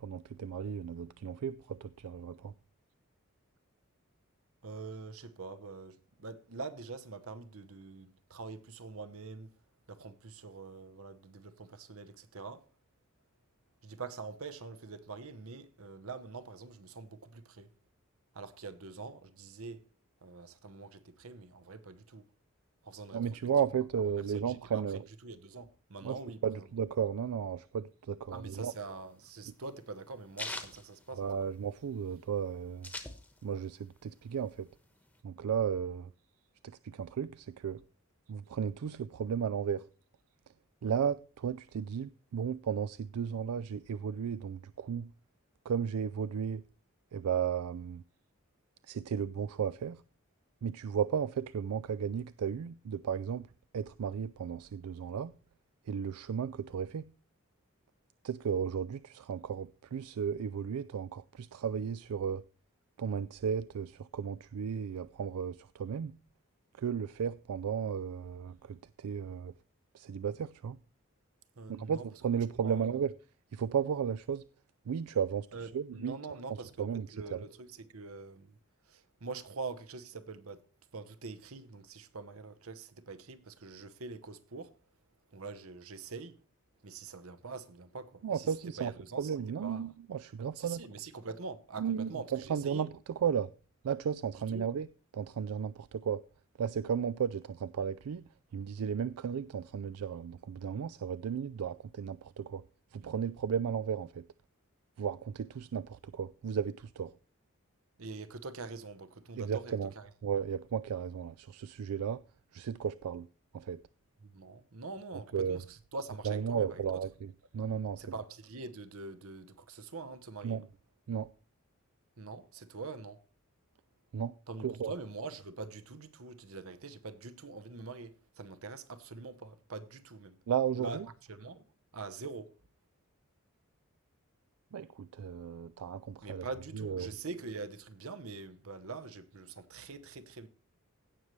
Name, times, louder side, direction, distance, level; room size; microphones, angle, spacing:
voice 1, 0.0-2.5 23.1-25.0 26.0-28.7 31.2-32.9 33.4-34.7 35.2-36.1 36.6-37.8 38.3-39.9 40.8-45.1 45.7-46.6 47.1-48.0 48.8-50.0 50.6-53.5 53.7-55.3 55.9-57.1 58.2-62.4 63.0-66.2 66.8-69.5 69.9-70.8 71.7-73.1 73.5-74.4 74.9-76.1 76.8-77.4 88.2-88.9 89.2-90.8 91.8-93.5 93.8-94.9 95.1-96.2 96.6-102.6 102.9-104.2 105.0-107.1 109.4-109.9 110.2-112.2 112.5-113.3 113.5-113.8 115.3-115.6 116.3-118.0 120.4-120.6 121.1-121.3 124.1-124.3 124.6-124.9 130.5-131.1 134.7-136.5 136.7-137.1, right 7 dB, 90° right, 0.4 m, -34 dB
voice 2, 4.6-9.6 9.9-12.7 13.8-17.7 18.3-19.9 20.2-22.3 22.8-23.2 24.3-24.8 25.2-26.7 28.3-31.5 71.6-72.1 72.6-72.9 75.5-78.6 78.9-80.6 80.9-84.8 85.3-86.4 86.8-88.5 88.8-89.3 89.6-89.9 90.6-92.9 94.3-94.7 108.0-110.1 114.2-116.9 118.0-120.6 122.2-123.2 124.5-130.4 130.8-131.0 131.3-131.7 131.9-132.5 136.2-140.5, right 4 dB, 75° right, 0.9 m, -44 dB
sound 1, 28.6-31.8 32.1-32.2 32.4-33.7 34.0-35.2, left 2 dB, 5° left, 1.0 m, -43 dB
16.5 x 6.7 x 3.2 m
head